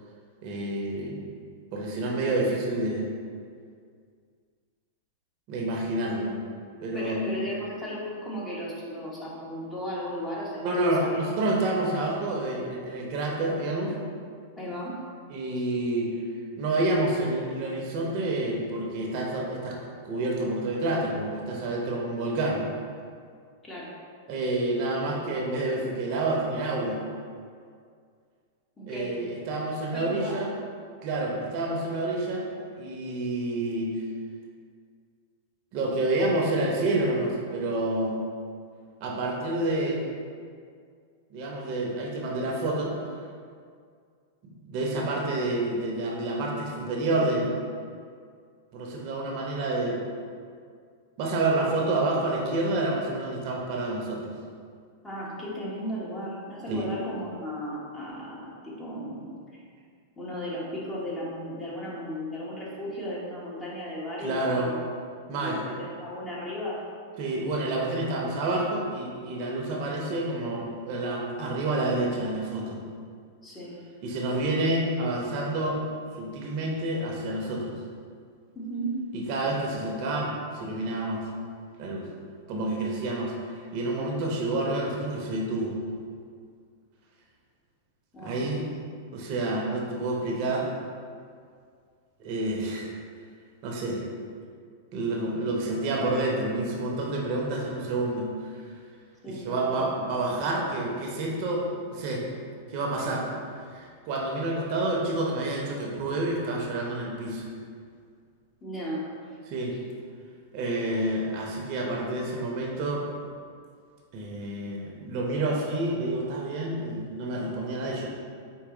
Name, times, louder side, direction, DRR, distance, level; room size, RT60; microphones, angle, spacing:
voice 1, 0.4-1.3 1.7-3.1 5.5-6.4 6.8-7.3 10.6-14.0 15.3-16.1 16.6-22.6 24.3-27.0 28.9-30.5 31.0-32.5 32.7-34.0 35.7-38.2 39.0-40.0 41.3-42.9 44.4-47.5 48.7-50.1 51.2-54.3 56.7-56.9 64.2-64.7 65.3-65.6 67.2-72.8 74.0-75.9 76.2-77.7 79.1-81.3 81.8-82.0 82.5-85.7 88.2-88.7 89.1-90.7 92.2-92.9 93.6-94.0 94.9-98.6 99.3-102.2 102.7-103.3 103.7-107.4 109.5-109.8 110.5-113.1 114.1-118.1, right 2 dB, 50° right, -2 dB, 0.8 m, -28 dB
voice 2, 6.9-11.3 14.6-15.0 23.6-23.9 28.8-29.2 29.9-30.4 55.0-59.4 60.2-64.8 65.4-66.8 73.4-73.7 78.5-79.0 88.1-88.4 99.2-99.8 108.6-109.1, equal, 15° left, -6 dB, 1.3 m, -35 dB
4.7 x 2.8 x 3.8 m, 2.1 s
hypercardioid pair, 105°, 0 cm